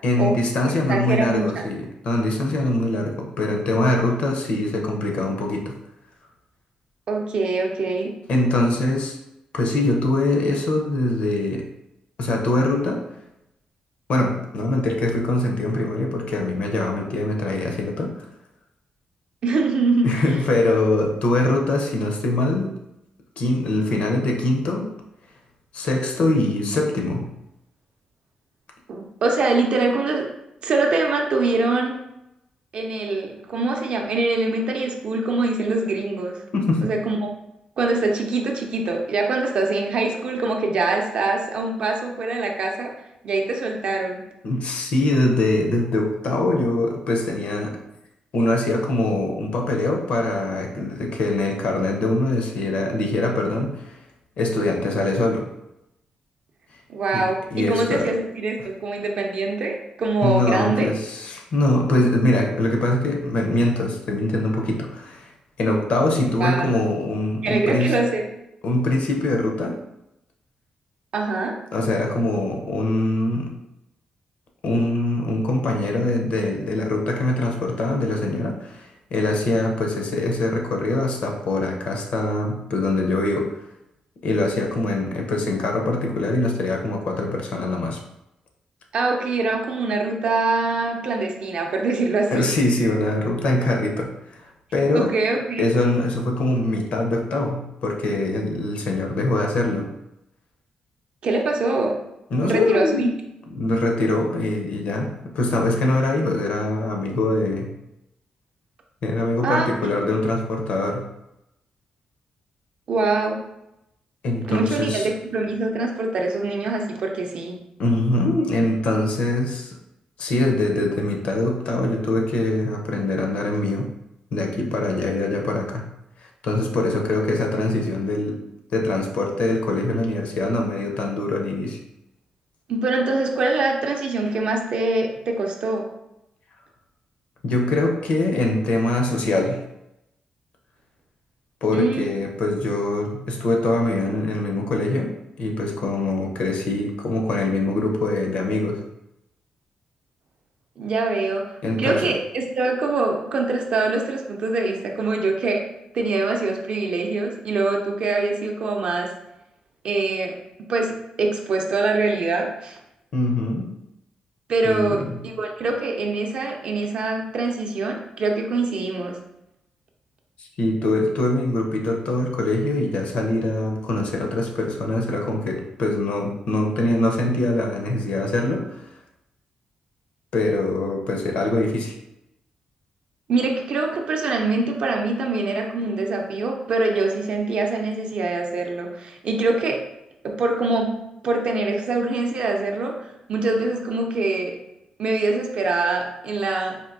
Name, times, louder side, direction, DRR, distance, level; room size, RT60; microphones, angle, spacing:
voice 1, 0.0-5.7 8.3-9.2 9.5-11.7 12.2-13.0 14.1-18.1 20.0-22.7 23.4-24.9 25.7-27.3 36.5-36.9 44.4-47.8 48.3-54.0 54.4-55.5 57.1-57.3 57.5-58.1 60.2-65.3 65.6-68.0 68.6-69.8 71.7-73.5 74.6-83.6 84.2-88.0 92.3-95.1 95.6-99.9 102.3-103.1 103.6-107.7 109.0-111.1 114.2-115.1 117.8-119.8 120.2-123.8 124.3-125.9 126.2-128.4 128.7-131.8 137.4-139.6 141.6-145.1 145.4-148.8 151.6-152.1 163.1-163.7 164.6-165.2 170.4-178.9 180.3-181.9, left 2 dB, 60° left, 2 dB, 0.5 m, -23 dB
voice 2, 0.6-1.6 7.1-8.2 19.4-20.2 28.9-30.3 30.6-32.0 32.7-36.4 36.8-37.3 37.8-42.9 43.2-44.2 56.9-60.9 66.4-66.7 67.4-68.3 71.1-71.6 88.9-92.5 94.9-95.7 101.2-102.0 102.4-103.1 109.4-109.7 110.1-110.2 112.9-113.4 114.4-117.6 132.7-135.9 141.7-142.1 150.8-155.7 155.9-159.1 159.8-160.4 160.7-162.8 164.5-169.2 183.3-189.8 190.2-194.6 195.0-196.8, right 3 dB, 50° right, 2 dB, 0.5 m, -24 dB
4.2 x 2.6 x 2.5 m, 0.87 s
wide cardioid pair, 175°, 2 cm